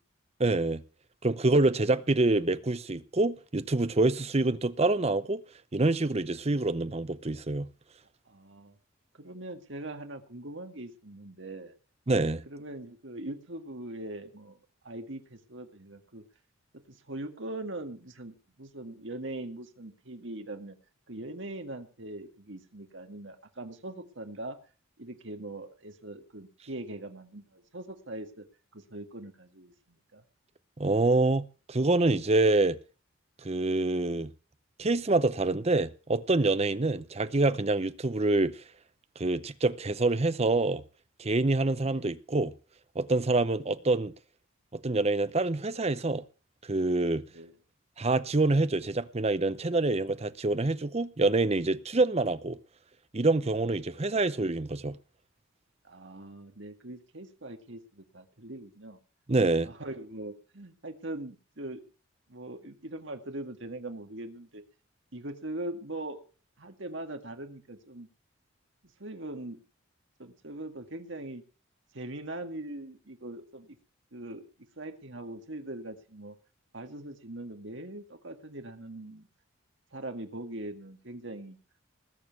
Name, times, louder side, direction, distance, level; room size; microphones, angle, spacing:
voice 1, 0.4-0.8 1.2-5.4 5.7-7.7 12.1-12.4 30.8-32.8 33.4-34.3 34.8-38.6 39.2-40.8 41.2-42.5 43.0-44.1 44.8-46.2 46.7-47.2 48.0-52.6 53.1-55.0 59.3-59.7, right 2 dB, 30° right, 0.7 m, -26 dB
voice 2, 8.3-8.8 9.1-11.8 12.4-14.6 14.8-16.2 16.9-20.8 21.1-24.6 25.0-28.5 28.7-30.2 41.8-42.1 47.3-47.6 54.0-54.4 55.8-59.0 59.6-61.8 62.3-64.6 65.1-66.2 66.6-68.1 69.0-69.6 70.2-71.4 71.9-73.8 74.1-74.4 74.8-76.4 76.7-79.3 79.9-81.6, right 1 dB, 60° right, 2.0 m, -41 dB
20.0 x 7.4 x 5.9 m
head